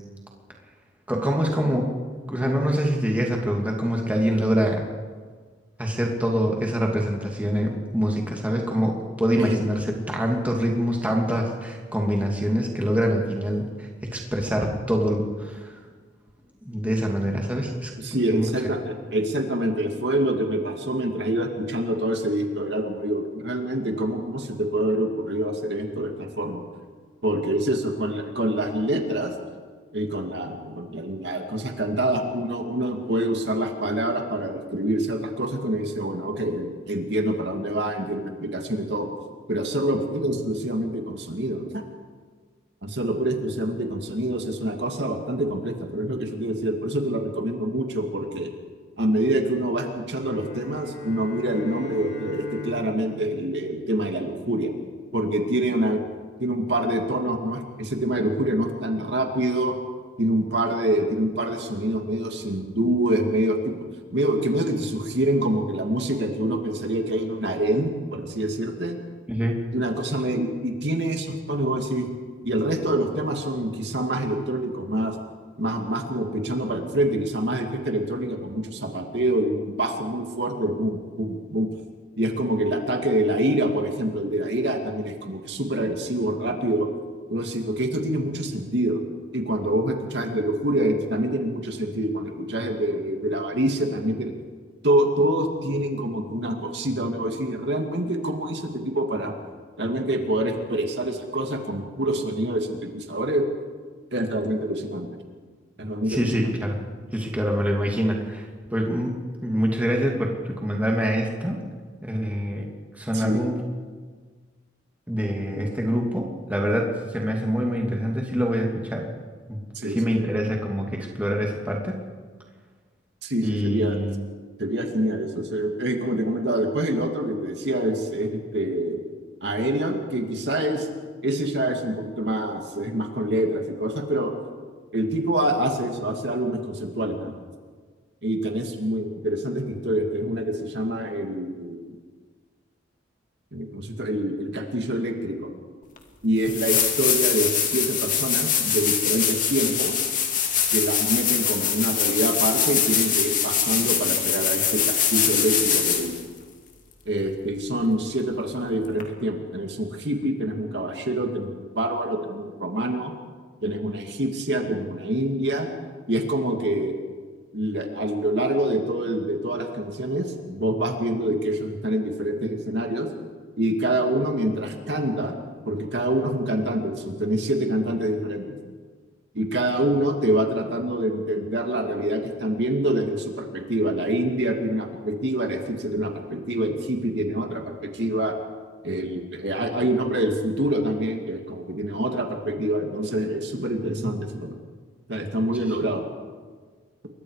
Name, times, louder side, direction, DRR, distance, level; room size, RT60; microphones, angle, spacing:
voice 1, 1.1-2.0 2.3-4.8 5.8-15.8 16.6-17.9 18.3-18.5 69.3-69.6 106.1-106.8 107.1-111.6 112.0-112.7 113.0-113.6 115.1-119.1 119.5-122.0 123.4-124.2 193.8-194.0 195.6-195.7, equal, 10° right, 0 dB, 2.8 m, -25 dB
voice 2, 18.0-26.6 27.2-29.3 29.9-39.1 39.5-41.8 42.8-48.5 49.0-54.7 55.1-56.0 56.4-59.8 60.2-63.8 64.1-69.0 69.7-72.1 72.4-75.2 75.6-81.7 82.2-86.9 87.3-89.0 89.3-94.3 94.8-99.3 99.8-103.4 104.1-105.1 105.8-106.7 113.1-113.4 119.7-120.3 123.2-124.0 124.6-129.0 129.4-130.9 131.2-134.3 134.9-137.4 138.2-141.8 143.5-145.5 146.2-150.0 150.7-156.2 157.1-163.1 163.6-165.7 166.1-166.9 167.5-173.1 173.6-175.4 175.7-178.6 179.3-188.3 188.8-194.6 195.1-196.0, right 1 dB, 60° right, 3 dB, 2.4 m, -26 dB
sound 1, 50.1-54.6, left 3 dB, 60° left, 6.5 m, -40 dB
sound 2, 146.0-146.1 146.4-156.2 159.0-159.1, left 8 dB, 45° left, 2.5 m, -23 dB
28.0 x 23.0 x 5.0 m, 1.5 s
head